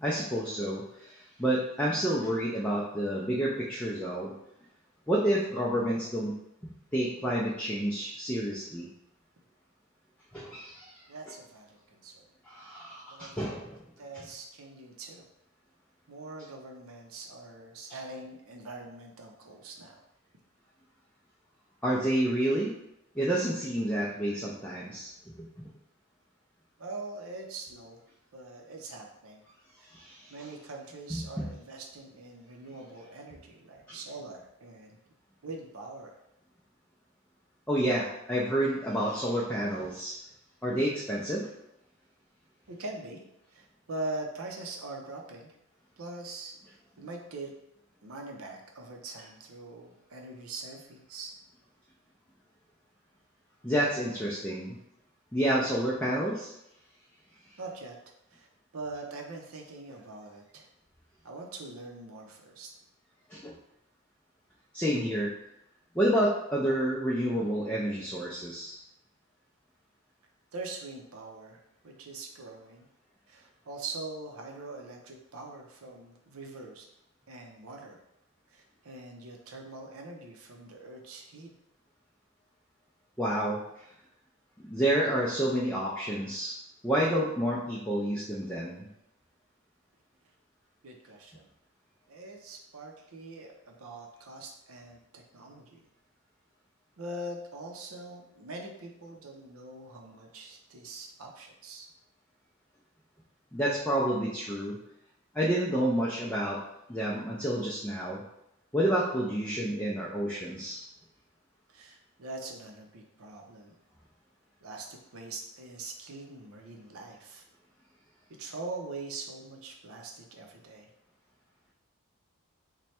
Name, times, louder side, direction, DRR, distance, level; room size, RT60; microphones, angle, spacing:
voice 1, 0.0-4.3 5.1-6.3 6.6-8.9 10.3-10.9 12.5-13.8 21.8-22.7 23.2-25.1 25.6-25.7 29.9-30.3 31.1-31.5 33.9-34.0 37.7-40.1 40.6-41.5 53.6-54.8 55.3-56.5 63.3-63.5 64.7-65.3 65.9-68.8 83.2-83.6 84.6-86.5 86.8-88.8 103.5-104.8 105.3-106.6 106.9-108.2 108.7-110.8, right 1 dB, 5° left, -6 dB, 0.4 m, -29 dB
voice 2, 11.1-12.3 13.1-13.6 14.0-15.2 16.1-19.9 26.8-28.0 28.3-29.4 30.3-35.0 35.4-36.2 42.7-43.2 43.5-45.6 46.0-47.5 48.0-51.3 57.6-58.0 58.3-58.5 58.7-60.7 61.2-62.7 70.5-72.9 73.3-76.9 77.3-78.0 78.5-81.5 90.8-91.5 92.1-95.9 97.0-101.9 111.7-113.7 114.6-117.4 118.4-120.9, right 2 dB, 70° right, 1 dB, 0.6 m, -43 dB
3.1 x 2.2 x 4.2 m, 0.82 s
head